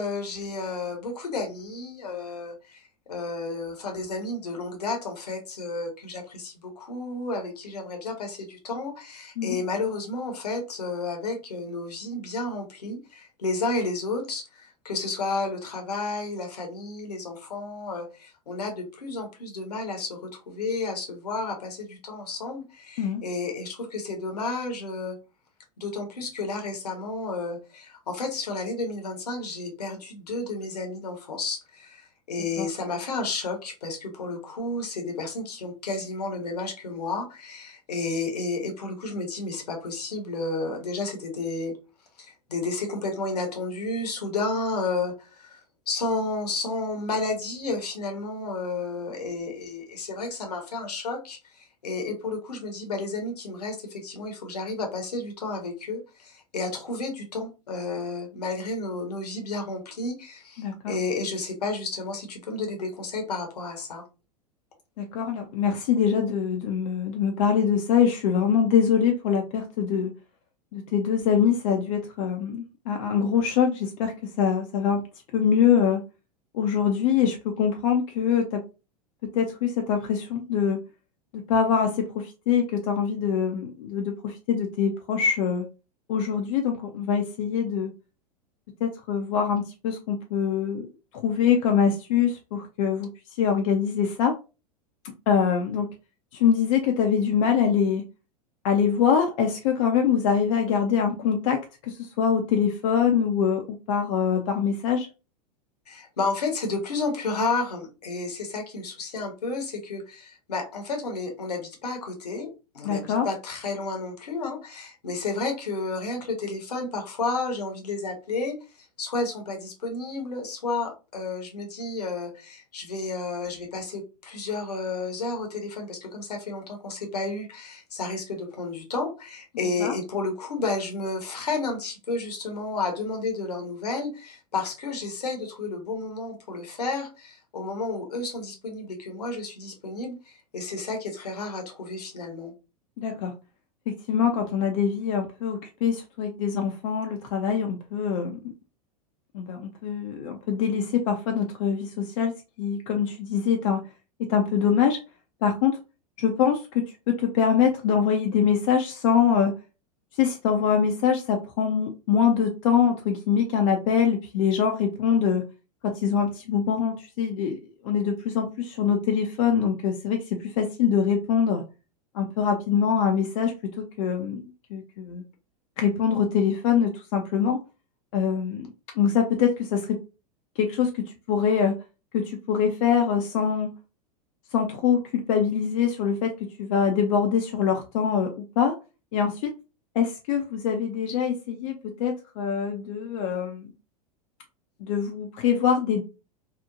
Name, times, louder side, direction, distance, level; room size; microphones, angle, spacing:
voice 1, 0.0-2.8 3.1-25.2 25.8-41.8 42.2-45.6 45.9-64.0 105.9-112.5 112.7-118.6 119.0-142.5, left 3 dB, 75° left, 0.8 m, -31 dB
voice 2, 60.6-60.9 65.0-70.1 70.7-75.0 75.3-76.0 76.5-78.6 79.3-80.8 81.3-85.6 86.1-87.9 88.8-90.9 91.1-93.1 93.4-94.4 95.3-95.9 96.3-98.0 98.6-105.1 112.8-113.3 129.8-129.9 143.0-143.3 143.9-148.4 149.3-153.8 154.2-155.0 155.4-155.8 156.2-159.6 160.2-165.4 165.8-167.6 167.8-171.6 172.1-174.4 174.7-175.2 175.8-177.6 178.1-178.7 179.0-180.0 180.6-181.8 182.1-183.7 184.5-188.7 189.1-189.5 190.0-193.7 194.8-196.0, left 7 dB, 55° left, 0.5 m, -24 dB
2.8 x 2.0 x 2.4 m
figure-of-eight pair, 90°, 20 cm